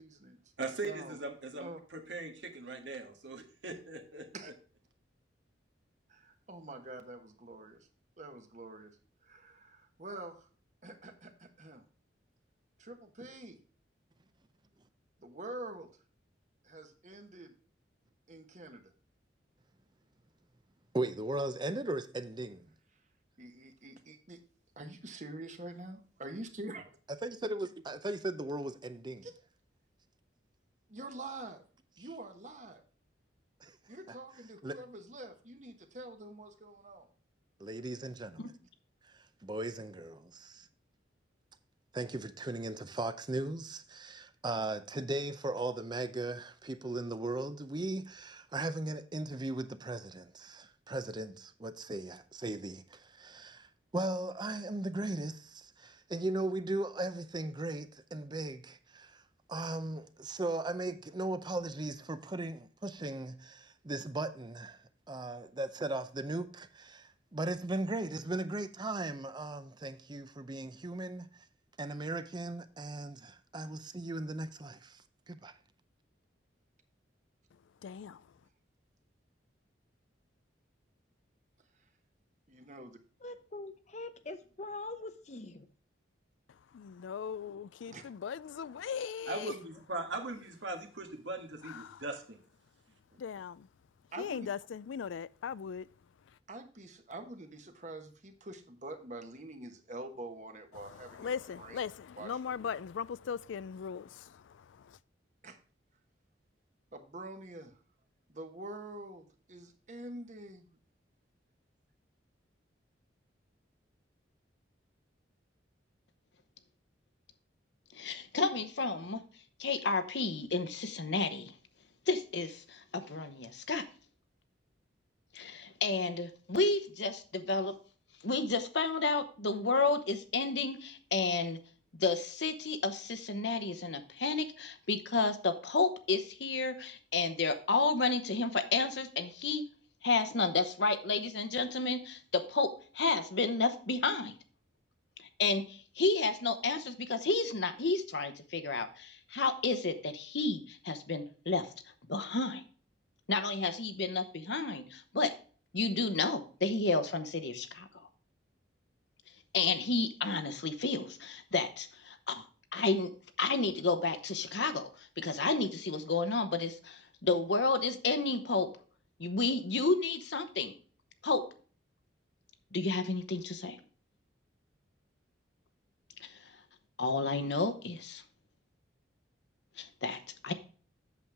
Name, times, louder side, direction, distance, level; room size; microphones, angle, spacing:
voice 1, 0.0-0.4 0.8-1.2 1.6-1.8 4.3-4.5 6.1-7.9 8.2-8.9 9.2-10.5 10.8-11.8 12.8-13.6 15.2-15.9 16.6-17.5 18.3-18.8 23.4-24.4 24.8-27.0 29.2-29.3 30.9-31.6 32.0-32.8 33.9-37.1 82.5-83.0 87.8-88.0 93.1-93.2 94.1-94.5 96.5-101.3 101.6-101.8 102.2-102.3 105.4-105.6 106.9-107.8 108.3-110.6, right 2 dB, 40° right, 1.2 m, -46 dB
voice 2, 0.6-4.3 89.3-92.4, right 2 dB, 75° right, 1.6 m, -40 dB
voice 3, 20.9-22.7 27.2-29.3 33.6-33.8 34.6-34.8 37.6-38.5 39.1-40.7 41.9-59.2 59.5-71.5 71.8-75.0 75.3-75.6, right 2 dB, 25° right, 0.5 m, -38 dB
voice 4, 77.8-78.2 86.7-89.5 91.6-92.0 93.2-93.7 94.2-95.9 100.8-105.0, left 7 dB, 90° left, 0.4 m, -39 dB
voice 5, 83.2-85.7, left 2 dB, 40° left, 0.7 m, -43 dB
voice 6, 117.9-119.2 119.6-121.5 122.1-123.8 125.3-127.7 128.2-131.6 132.0-139.6 140.0-144.3 145.4-151.7 152.1-152.6 153.3-155.3 155.7-157.9 159.5-162.4 162.7-163.1 163.4-164.9 165.2-168.7 169.2-170.7 171.2-171.4 172.7-173.8 176.2-176.3 177.0-178.2 179.8-180.2 180.4-180.5, left 3 dB, 70° left, 1.0 m, -31 dB
8.3 x 7.1 x 3.4 m
head